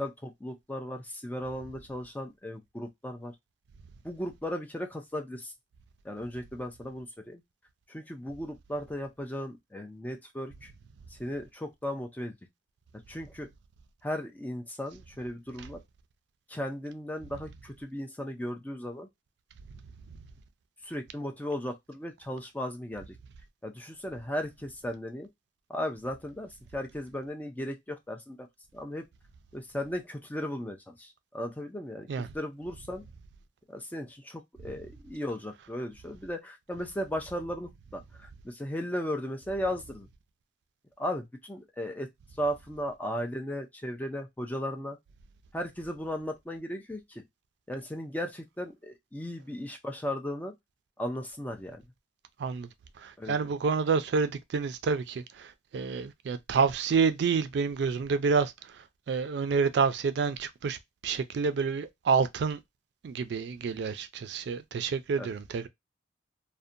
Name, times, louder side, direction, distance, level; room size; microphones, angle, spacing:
voice 1, 0.0-3.3 4.0-5.5 6.0-7.4 7.9-10.7 11.1-12.4 13.1-13.5 14.0-15.8 16.5-19.1 20.8-23.2 23.6-25.3 25.7-28.5 28.7-29.0 29.5-33.0 33.7-40.1 41.0-42.1 42.4-45.0 45.5-47.2 47.7-50.5 51.0-51.8 53.2-53.4 65.1-65.3, equal, 10° left, 0.4 m, -36 dB
voice 2, 53.0-58.5 59.1-60.8 61.0-62.6 63.0-65.7, right 5 dB, 70° right, 0.3 m, -28 dB
2.6 x 2.1 x 2.4 m
head